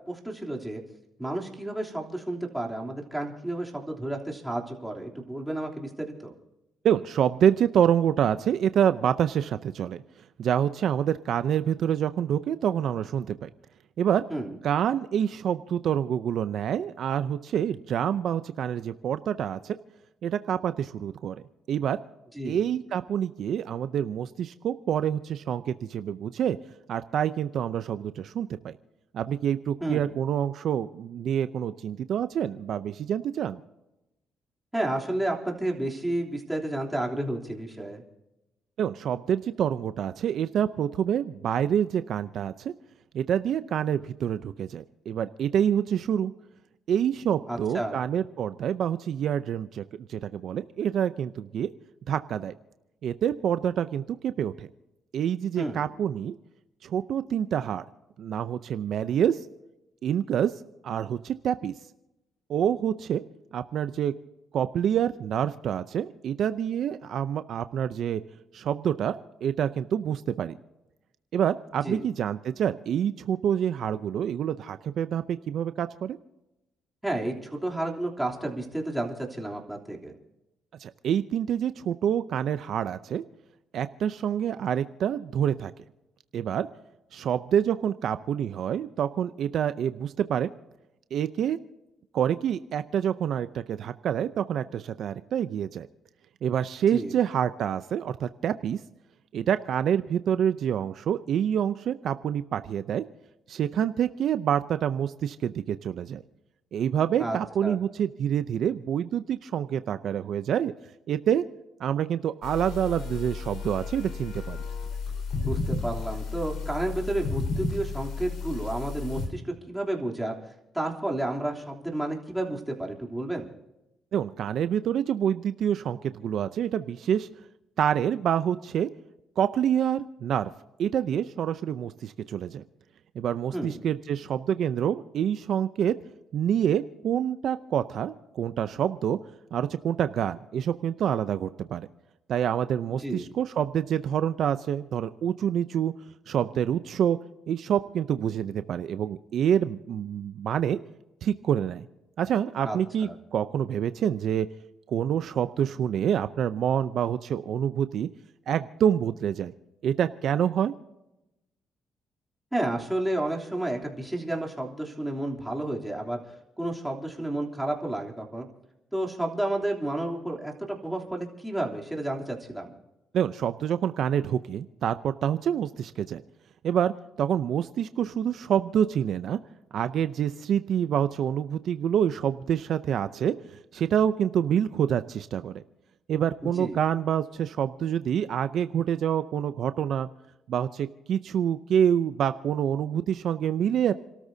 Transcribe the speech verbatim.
প্রশ্ন ছিল যে, মানুষ কিভাবে শব্দ শুনতে পারে? আমাদের কান কিভাবে শব্দ ধরে রাখতে সাহায্য করে? একটু বলবেন আমাকে বিস্তারিত? দেখুন, শব্দের যে তরঙ্গটা আছে এটা বাতাসের সাথে চলে, যা হচ্ছে আমাদের কানের ভেতরে যখন ঢোকে তখন আমরা শুনতে পাই। এবার হুম, কান এই শব্দ তরঙ্গগুলো নেয় আর হচ্ছে ড্রাম বা হচ্ছে কানের যে পর্দাটা আছে এটা কাঁপাতে শুরু করে। এইবার জি। এই কাঁপুনিকে আমাদের মস্তিষ্ক পরে হচ্ছে সংকেত হিসেবে বুঝে, আর তাই কিন্তু আমরা শব্দটা শুনতে পাই। আপনি কি এই হুম। প্রক্রিয়ার কোনো অংশ নিয়ে কোনো চিন্তিত আছেন বা বেশি জানতে চান? হ্যাঁ, আসলে আপনার থেকে বেশি বিস্তারিত জানতে আগ্রহী হচ্ছি এই বিষয়ে। দেখুন, শব্দের যে তরঙ্গটা আছে এটা প্রথমে বাইরের যে কানটা আছে এটা দিয়ে কানের ভিতরে ঢুকে যায়। এবার এটাই হচ্ছে শুরু। এই শব্দ আচ্ছা। কানের পর্দায় বা হচ্ছে ইয়ারড্রাম যেটাকে বলে এটা কিন্তু গিয়ে ধাক্কা দেয়। এতে পর্দাটা কিন্তু কেঁপে ওঠে। এই যে যে হুম, কাঁপুনি, ছোট তিনটা হাড়, না হচ্ছে ম্যালিয়াস, ইনকাস আর হচ্ছে ট্যাপিস, ও হচ্ছে আপনার যে কপ্লিয়ার নার্ভটা আছে এটা দিয়ে আম- আপনার যে শব্দটা এটা কিন্তু বুঝতে পারি। এবার জি। আপনি কি জানতে চান এই ছোট যে হাড়গুলো এগুলো ধাপে ধাপে কিভাবে কাজ করে? হ্যাঁ, এই ছোট হাড়গুলোর কাজটা বিস্তারিত জানতে চাচ্ছিলাম আপনার থেকে। আচ্ছা, এই তিনটে যে ছোট কানের হাড় আছে একটার সঙ্গে আরেকটা ধরে থাকে। এবার শব্দে যখন কাঁপুনি হয় তখন এটা এ বুঝতে পারে। একে করে কি, একটা যখন আরেকটাকে ধাক্কা দেয় তখন একটার সাথে আরেকটা এগিয়ে যায়। এবার জি। শেষ যে হাড়টা আছে অর্থাৎ ট্যাপিস, এটা কানের ভেতরের যে অংশ এই অংশে কাঁপুনি পাঠিয়ে দেয়। সেখান থেকে বার্তাটা মস্তিষ্কের দিকে চলে যায়। এইভাবে আচ্ছা। কাঁপুনি হচ্ছে ধীরে ধীরে বৈদ্যুতিক সংকেত আকারে হয়ে যায়। এতে আমরা কিন্তু আলাদা আলাদা যে শব্দ আছে এটা চিনতে পারি। বুঝতে পারলাম। তো কানের ভেতরে বৈদ্যুতীয় সংকেতগুলো আমাদের মস্তিষ্ক কিভাবে বোঝে? আর তার ফলে আমরা শব্দের মানে কিভাবে বুঝতে পারি? একটু বলবেন? দেখুন, কানের ভেতরে যে বৈদ্যুতীয় সংকেতগুলো আছে এটা বিশেষ তারের বা হচ্ছে ককলিয়ার নার্ভ এটা দিয়ে সরাসরি মস্তিষ্কে চলে যায়। এবার হুম, মস্তিষ্কের যে শব্দকেন্দ্র এই সংকেত নিয়ে কোনটা কথা, কোনটা শব্দ আর হচ্ছে কোনটা গান এসব কিন্তু আলাদা করতে পারে। তাই আমাদের জি। মস্তিষ্ক শব্দের যে ধরনটা আছে, ধরেন উঁচু নিচু, শব্দের উৎস, এই সব কিন্তু বুঝে নিতে পারে এবং এর উম মানে ঠিক করে নেয়। আচ্ছা, আপনি কি আচ্ছা। কখনো ভেবেছেন যে কোনো শব্দ শুনে আপনার মন বা হচ্ছে অনুভূতি একদম বদলে যায়? এটা কেন হয়? হ্যাঁ, আসলে অনেক সময় একটা বিশেষ গান বা শব্দ শুনে মন ভালো হয়ে যায়। আবার কোনো শব্দ শুনে মন খারাপও লাগে তখন। তো শব্দ আমাদের মনের উপর এতটা প্রভাব ফেলে কিভাবে? সেটা জানতে চাচ্ছিলাম। দেখুন, শব্দ যখন কানে ঢোকে তারপর তা হচ্ছে মস্তিষ্কে যায়। এবার তখন মস্তিষ্ক শুধু শব্দ চিনে না, আগের যে স্মৃতি বা হচ্ছে অনুভূতিগুলো ওই শব্দের সাথে আছে সেটাও কিন্তু মিল খোঁজার চেষ্টা করে। এবার কোনো জি। গান বা হচ্ছে শব্দ যদি আগে ঘটে যাওয়া কোনো ঘটনা বা হচ্ছে কিছু, কেউ বা কোনো অনুভূতির সঙ্গে মিলে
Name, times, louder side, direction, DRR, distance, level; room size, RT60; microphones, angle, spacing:
voice 1, 0.1-0.8 1.2-6.3 14.3-14.5 22.3-22.6 29.8-30.1 34.7-38.0 47.5-48.0 55.6-55.8 71.8-72.1 77.0-80.1 96.9-97.1 107.2-107.4 107.6-107.8 115.4-120.3 120.7-123.5 133.5-133.8 143.0-143.3 152.6-153.1 162.5-166.2 166.6-168.5 168.9-172.7 186.6-186.8, right 1 dB, 5° right, -1 dB, 3.1 m, -31 dB
voice 2, 6.8-10.0 10.4-13.5 14.0-14.2 14.6-19.8 20.2-22.0 22.4-26.6 26.9-28.7 29.1-33.6 38.8-42.7 43.1-46.3 46.9-49.8 50.1-51.7 52.1-52.5 53.0-54.7 55.1-56.3 56.8-57.8 58.2-59.4 60.0-60.5 60.8-61.7 62.5-63.2 63.5-64.1 64.5-68.2 68.5-70.6 71.3-76.2 80.8-83.2 83.7-85.7 86.3-86.7 87.1-90.5 91.1-91.6 92.1-95.9 96.4-98.8 99.3-103.0 103.5-106.2 106.7-110.7 111.1-111.5 111.8-114.6 124.1-127.3 127.8-128.9 129.4-130.5 130.8-132.6 133.2-135.9 136.3-139.2 139.5-141.9 142.3-145.9 146.3-147.2 147.5-150.8 151.2-151.8 152.2-154.5 154.9-158.1 158.5-159.5 159.8-160.7 173.1-176.2 176.6-176.9 177.2-179.4 179.7-183.3 183.7-185.6 186.1-190.1 190.5-193.9, right 9 dB, 70° right, 12 dB, 0.6 m, -27 dB
sound 1, 112.4-119.3, left 4 dB, 80° left, 4.5 m, -33 dB
30.0 x 13.0 x 2.8 m, 0.93 s
cardioid pair, 90°, 0 cm